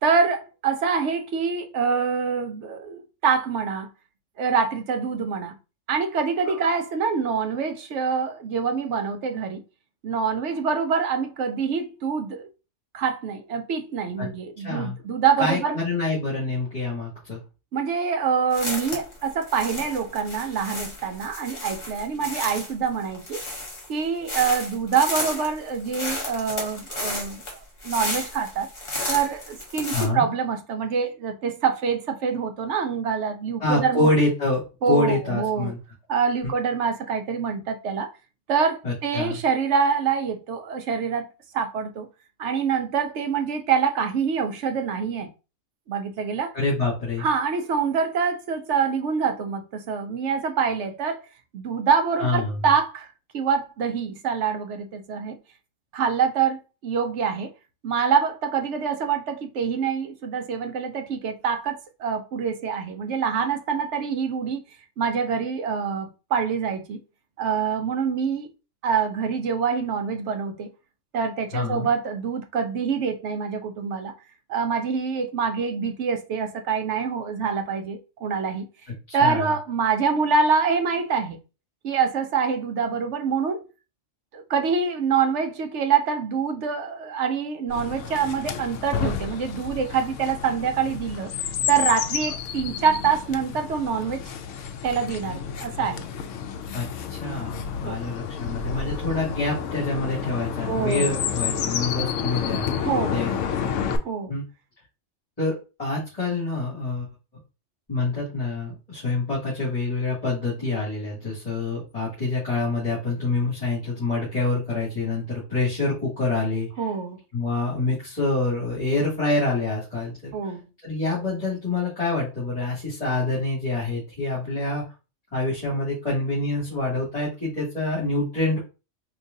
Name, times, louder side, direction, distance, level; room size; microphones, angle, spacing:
voice 1, 0.0-3.9 4.4-5.5 5.9-9.6 10.0-12.5 12.9-15.8 17.7-23.4 23.9-28.7 29.1-34.1 34.8-35.7 36.1-38.1 38.5-41.3 41.5-42.1 42.4-45.3 45.9-46.5 47.2-51.2 51.5-53.1 53.3-55.4 55.9-57.5 57.8-64.6 65.0-67.0 67.4-68.5 68.8-70.7 71.1-74.1 74.5-78.7 79.1-81.4 81.8-83.7 84.3-91.3 91.7-94.3 94.8-96.0 97.8-98.0 100.7-101.0 102.8-103.2 104.0-104.3 116.8-117.2 120.3-120.7, right 6 dB, 70° right, 1.0 m, -25 dB
voice 2, 14.6-15.0 15.4-17.4 29.9-30.2 33.6-35.8 36.4-36.5 38.8-39.4 46.5-47.3 52.2-52.7 71.5-71.9 78.9-79.5 96.7-103.3 103.6-103.8 104.3-104.4 105.4-107.1 107.9-116.7 117.3-120.3 120.8-124.8 125.3-128.6, left 2 dB, 30° left, 2.3 m, -26 dB
sound 1, 18.5-30.1, left 2 dB, 50° left, 1.5 m, -33 dB
Chirp tweet, 87.7-104.0, left 7 dB, 80° left, 0.9 m, -30 dB
4.8 x 3.0 x 2.7 m
omnidirectional pair, 1.3 m